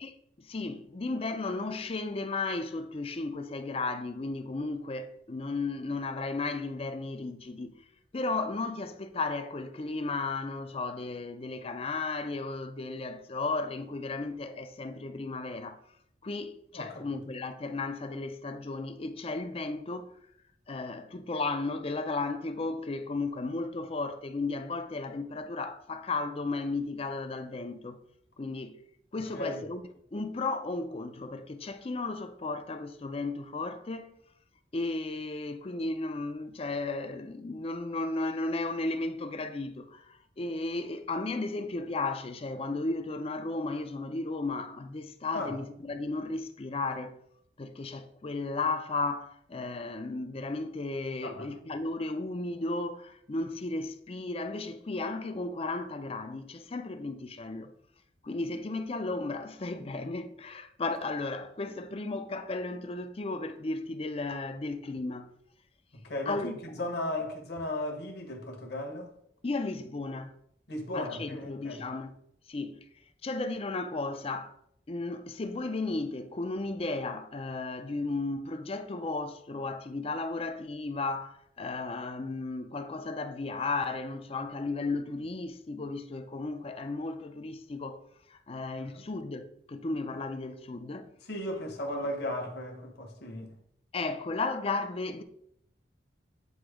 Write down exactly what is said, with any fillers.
E sì, d'inverno non scende mai sotto i cinque sei gradi, quindi comunque non, non avrai mai gli inverni rigidi, però non ti aspettare ecco il clima, non lo so, de- delle Canarie o delle Azzorre in cui veramente è sempre primavera. Qui c'è Ok. comunque l'alternanza delle stagioni e c'è il vento eh, tutto l'anno dell'Atlantico che comunque è molto forte, quindi a volte la temperatura fa caldo ma è mitigata dal vento. Quindi questo Ok. può essere un, un pro o un contro, perché c'è chi non lo sopporta questo vento forte e quindi non, cioè, non- non- non è un elemento gradito. E a me ad esempio piace, cioè quando io torno a Roma, io sono di Roma, d'estate mi Ah, sembra di non respirare perché c'è quell'afa, ehm, veramente ah, il calore umido, non si respira, invece qui anche con quaranta gradi c'è sempre il venticello, quindi se ti metti all'ombra stai bene. Par- Allora, questo è il primo cappello introduttivo per dirti del, del clima. ok, ma tu in che Allora, zona, in che zona vivi del Portogallo? io a Lisbona, al Lisbona, quindi centro, ok. diciamo, sì. C'è da dire una cosa, mm, se voi venite con un'idea eh, di un progetto vostro, attività lavorativa, ehm, qualcosa da avviare, non so, anche a livello turistico, visto che comunque è molto turistico eh, il sud, che tu mi parlavi del sud, Sì, io pensavo all'Algarve, quei posti lì. ecco, l'Algarve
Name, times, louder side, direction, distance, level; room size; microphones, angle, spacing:
voice 1, 0.0-7.7 8.1-15.8 16.2-20.1 20.7-28.0 28.4-28.8 29.1-29.8 30.1-34.1 34.7-47.2 47.6-57.7 58.2-65.3 66.3-66.5 69.4-70.3 70.9-72.2 72.5-72.8 73.2-74.5 74.9-88.0 88.3-91.1 91.9-92.0 93.9-95.2, left 3 dB, 30° left, 0.5 m, -34 dB
voice 2, 16.7-17.2 29.3-29.6 45.3-45.6 51.2-51.5 66.0-69.1 70.7-71.8 88.9-89.0 91.3-93.5, left 1 dB, 60° left, 1.2 m, -36 dB
7.9 x 2.8 x 4.9 m
head